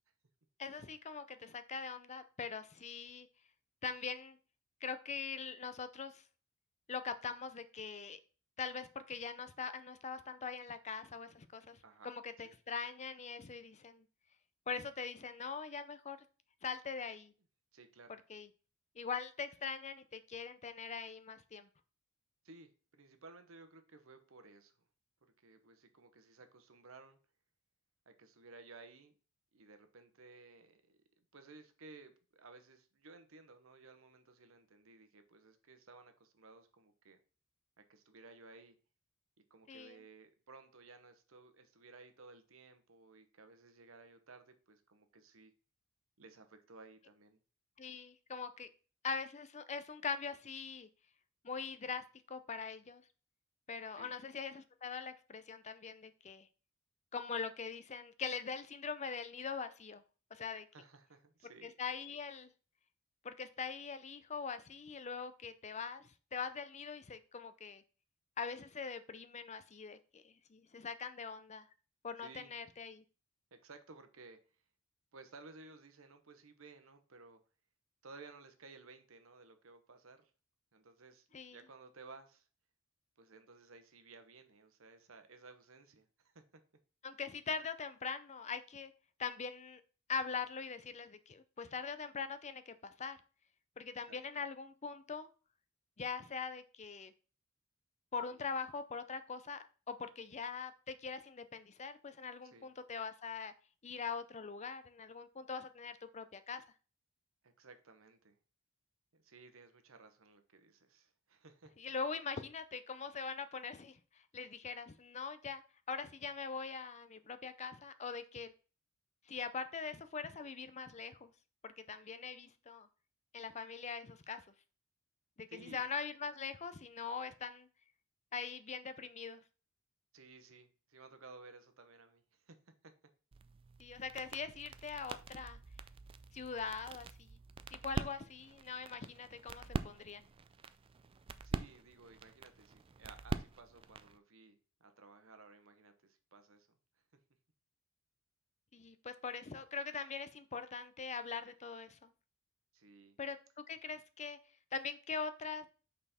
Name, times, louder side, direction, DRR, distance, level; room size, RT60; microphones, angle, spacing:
voice 1, 0.6-3.3 3.8-4.4 4.8-6.2 6.9-8.2 8.6-11.8 12.0-14.0 14.7-16.2 16.6-17.3 18.3-18.5 19.0-21.7 39.7-40.0 47.8-48.7 49.0-50.9 51.4-53.0 53.7-56.5 57.1-60.0 60.3-60.7 61.6-62.5 63.2-67.8 68.4-71.7 72.0-73.0 81.3-81.6 87.0-88.9 89.2-89.8 90.1-93.2 93.8-95.3 96.0-97.1 98.1-103.5 103.8-106.6 111.8-114.0 114.3-115.6 115.9-118.5 119.3-121.3 121.6-122.9 123.3-124.4 125.4-127.7 128.3-129.4 133.8-135.6 136.3-137.4 137.7-140.3 148.7-152.1 153.2-153.4 153.7-154.4 154.7-155.7, left 5 dB, 35° left, 12 dB, 0.5 m, -42 dB
voice 2, 17.7-18.2 22.4-24.7 25.4-27.2 28.1-29.1 29.5-37.2 37.9-38.8 39.5-45.5 46.2-47.4 53.9-54.2 60.7-61.7 72.2-72.5 73.5-74.4 75.1-77.4 78.0-80.3 80.7-82.5 83.2-86.6 94.1-94.4 98.3-98.5 102.4-102.7 107.4-108.4 109.1-111.9 125.5-125.8 130.1-132.9 141.4-146.8 152.7-153.2, right 3 dB, 75° right, 8 dB, 1.0 m, -57 dB
sound 1, 133.3-144.2, right 3 dB, 25° right, 0.3 m, -45 dB
5.6 x 4.2 x 4.2 m, 0.36 s
head